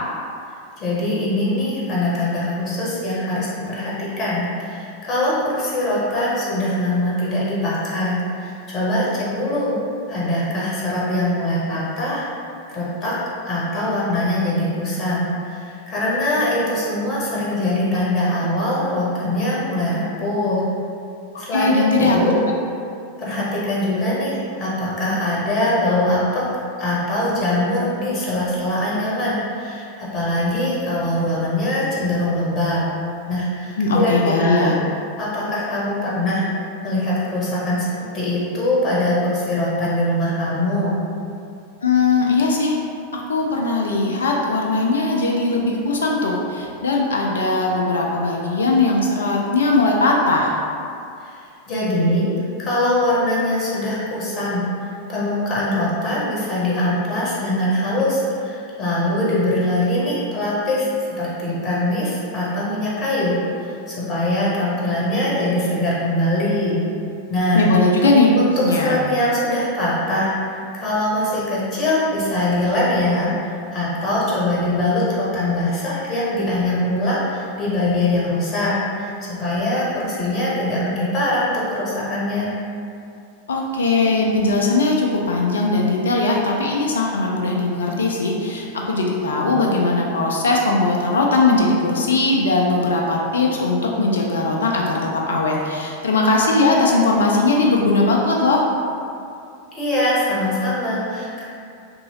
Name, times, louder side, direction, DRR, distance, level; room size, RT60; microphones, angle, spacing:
voice 1, 0.8-9.7 10.1-12.2 12.7-13.2 13.4-20.6 21.4-22.3 23.2-26.4 26.8-32.8 33.3-34.8 35.2-36.4 36.8-37.9 38.1-41.0 51.2-52.3 52.6-60.9 61.2-66.8 67.3-67.7 68.3-82.5 99.7-101.4, left 1 dB, 25° left, -7 dB, 0.9 m, -22 dB
voice 2, 21.5-22.2 33.8-34.7 41.8-42.8 43.1-50.6 67.5-68.3 68.6-69.0 83.5-98.7, left 3 dB, 65° left, -1 dB, 0.3 m, -19 dB
2.8 x 2.6 x 3.0 m, 2.5 s
figure-of-eight pair, 90°, 0 cm